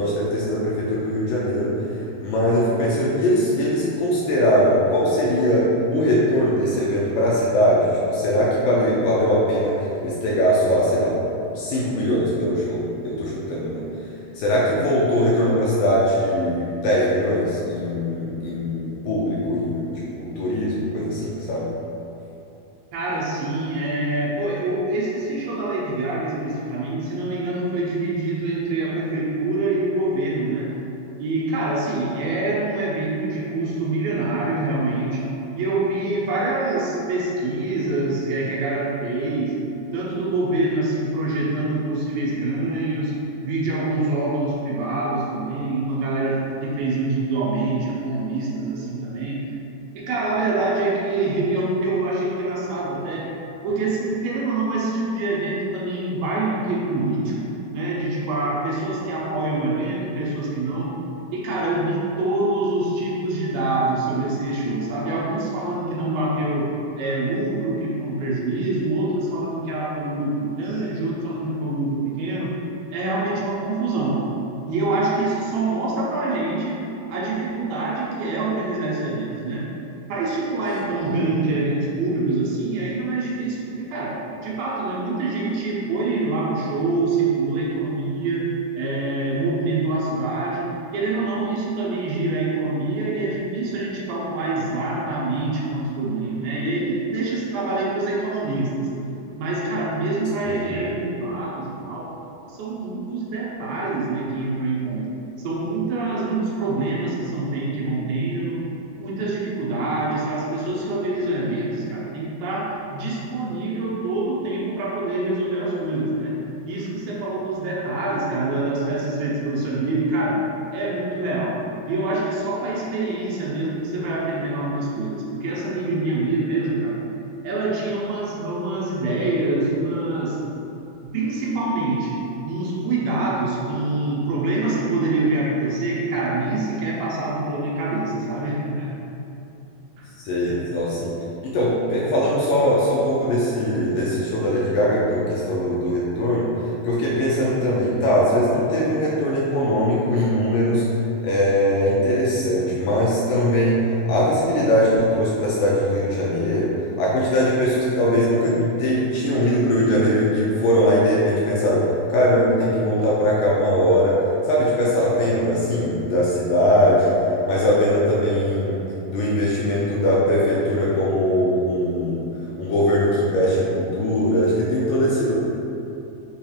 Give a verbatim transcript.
Com certeza da Prefeitura do Rio de Janeiro. Mas eu fico pensando, e eles, e eles consideraram qual seria o retorno desse evento para a cidade? Tipo, será que valeu, valeu a pena eles ter gasto lá, sei lá, cinco milhões pelo show? Eu tô chutando, né? Será que voltou o retorno para a cidade dez milhões em, em público, em tipo, turismo, coisa assim, sabe? Cara, sim, é... Pô, eu... esse, esse show da Lady Gaga, especificamente, se não me engano, foi dividido entre a prefeitura e o governo, né? E, cara, assim, era um evento de custo milionário, realmente, e eu vi várias pesquisas é, que a galera fez, tanto do governo, assim, projetando possíveis ganhos, vi de alguns órgãos privados também, uma galera que fez individualmente, economistas, assim, também. E, cara, a verdade é que eu, eu achei engraçado até, porque, assim, querendo ou não, esse tipo de evento também vai num quê político, né? De, tipo, a pessoas que apoiam o evento, pessoas que não. E, cara, eu vi todos os tipos de dados sobre esse show, sabe? Alguns falando que não bateu é, lucro, que foi um prejuízo, outros falando que ah, foi um lucro grande, outros falando que foi um lucro pequeno. É realmente uma confusão. E eu acho que isso só mostra pra gente a dificuldade que é organizar esse evento, né? Para estimular, então, grandes eventos públicos, assim, é ainda mais difícil, porque, cara, de fato, né, muita gente foi lá pro show, circulou a economia, é, movimentou a cidade. Querendo ou não, isso também gira a economia e é difícil a gente calcular exatamente quanto foi ganho, né? E aí deixa esse trabalho aí para os economistas. Mas, cara, mesmo para eventos privados e tal, são muitos detalhes, né, que entram em conta. São muitas, muitos problemas que, são, te- que vão tendo, muitas dificuldades. As pessoas que organizam eventos, cara, tem que estar disponível todo o tempo para poder resolver as coisas, né? Isso que você falou dos detalhes, cara, da- das peças feitas pelo seu amigo, cara, é muito real. E eu acho que só com a experiência mesmo que você vai aprendendo algumas coisas. Porque essa amiga minha me- mesmo, cara, ela tinha umas, umas ideias, umas. Principalmente nos cuidados com problemas que poderiam vir a acontecer, que, cara, nem sequer passavam pela minha cabeça, sabe? Sei, não, sim. Então, eh, falando só, só um pouco desse, desse show da Lady Gaga, da questão do, do retorno, que eu fiquei pensando também, tá, às vezes não teve um retorno econômico em números é, interessante, mas também a visibilidade que trouxe para a cidade do Rio de Janeiro, a quantidade de pessoas que talvez nunca te- tinham ido para o Rio de Janeiro, que foram lá e de repente pensaram, caramba, tem que voltar para cá uma hora, sabe, tipo essa venda assim da cidade, mas a venda também do investimento da prefeitura como um, um governo que investe em cultura, acho que tem todo esse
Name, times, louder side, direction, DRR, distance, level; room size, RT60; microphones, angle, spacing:
voice 1, 0.0-1.8 2.2-11.2 11.6-13.8 14.4-21.7 100.5-100.6 140.2-141.1 141.4-146.5 146.8-150.8 151.2-153.8 154.1-164.2 164.4-167.2 167.5-168.8 169.1-172.3 172.6-175.3, equal, 80° left, -5 dB, 2.0 m, -20 dB
voice 2, 22.9-30.7 31.2-35.2 35.5-39.6 39.9-43.1 43.4-49.4 50.0-53.3 53.6-57.4 57.7-60.9 61.3-72.5 72.9-74.2 74.7-76.8 77.1-79.6 80.1-98.9 99.4-102.1 102.6-105.1 105.4-116.4 116.6-120.4 120.7-121.6 121.9-127.0 127.4-130.4 131.1-132.1 132.4-138.9 140.0-140.1, right 2 dB, 85° right, -5 dB, 2.5 m, -25 dB
6.6 x 2.4 x 2.8 m, 2.9 s
omnidirectional pair, 4.2 m